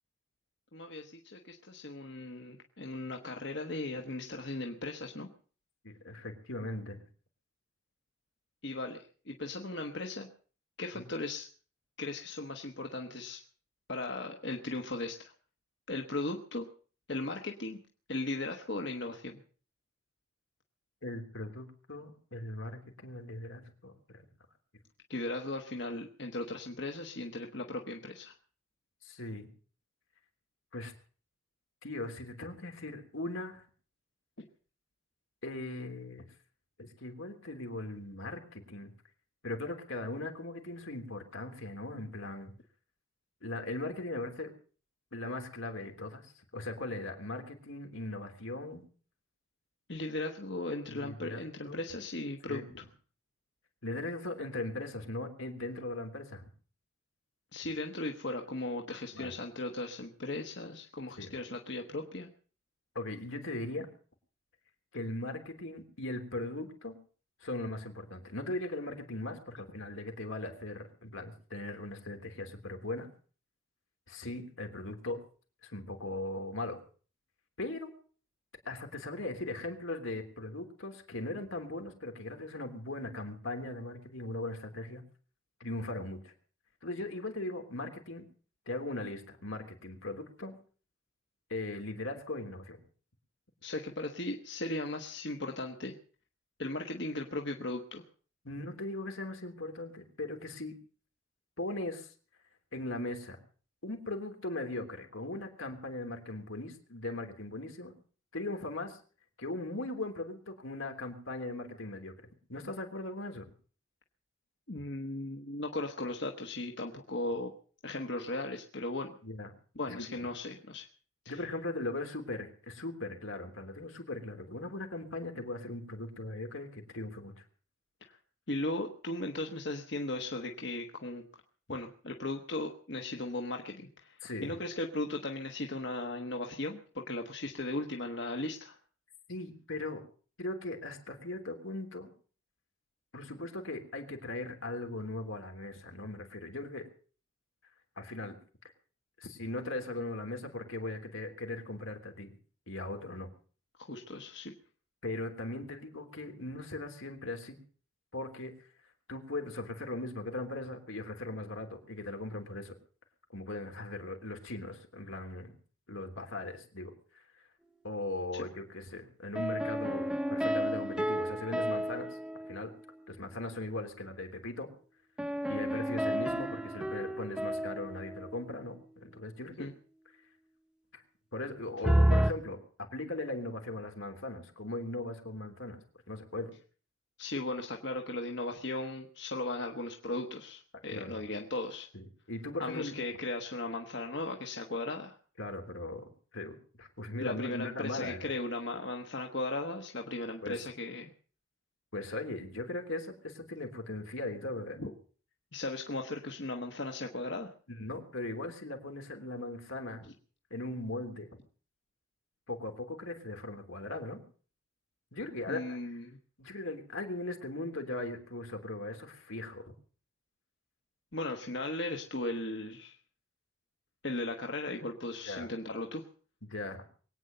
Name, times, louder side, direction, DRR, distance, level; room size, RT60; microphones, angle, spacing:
voice 1, 0.7-5.3 8.6-9.0 9.3-10.3 10.8-11.5 12.0-13.4 13.9-15.3 15.9-16.6 17.1-17.8 18.1-19.4 25.1-28.3 49.9-52.8 57.5-62.3 93.6-95.9 96.6-98.0 114.7-117.5 117.8-119.2 119.7-120.9 121.2-121.4 128.0-128.2 128.5-131.2 131.7-138.8 153.9-154.5 168.3-168.4 179.6-179.7 187.2-191.9 192.6-195.2 197.2-201.1 204.8-204.9 205.5-207.5 215.5-216.2 221.1-222.9 224.0-226.0, left 2 dB, 60° left, 3 dB, 1.3 m, -37 dB
voice 2, 5.8-7.0 10.9-11.1 21.0-24.2 29.0-29.5 30.7-30.9 31.8-33.6 35.4-36.2 37.0-38.9 39.4-42.5 43.4-44.5 45.1-48.8 50.9-51.8 52.5-52.7 53.8-56.4 59.1-59.3 61.2-61.3 62.9-63.9 64.9-67.0 67.4-73.1 74.1-75.2 75.6-76.8 77.6-77.9 78.6-85.0 85.6-86.3 86.8-88.3 88.7-90.5 91.5-92.8 98.4-100.7 101.6-102.1 102.7-103.4 103.8-107.9 108.3-109.0 109.4-113.5 119.2-119.5 119.9-120.3 121.3-127.3 134.2-134.5 139.3-140.0 140.4-142.1 143.1-146.9 148.0-148.4 149.2-152.3 152.7-153.3 155.0-157.6 158.1-158.5 159.1-162.7 163.3-165.5 165.9-167.5 167.8-172.1 172.5-172.7 173.1-174.7 175.5-179.7 180.9-181.0 181.3-185.8 186.1-186.5 190.9-191.2 191.9-192.9 195.4-196.0 196.3-198.3 200.4-200.6 201.9-204.8 207.7-210.1 210.5-211.3 212.5-214.2 215.1-215.8 216.4-219.7 225.2-225.5 226.4-226.8, left 2 dB, 85° left, 3 dB, 3.3 m, -39 dB
sound 1, 169.4-173.2 175.2-178.7 181.8-182.3, right 1 dB, 5° right, 0.7 m, -31 dB
22.5 x 9.2 x 6.8 m, 0.42 s
head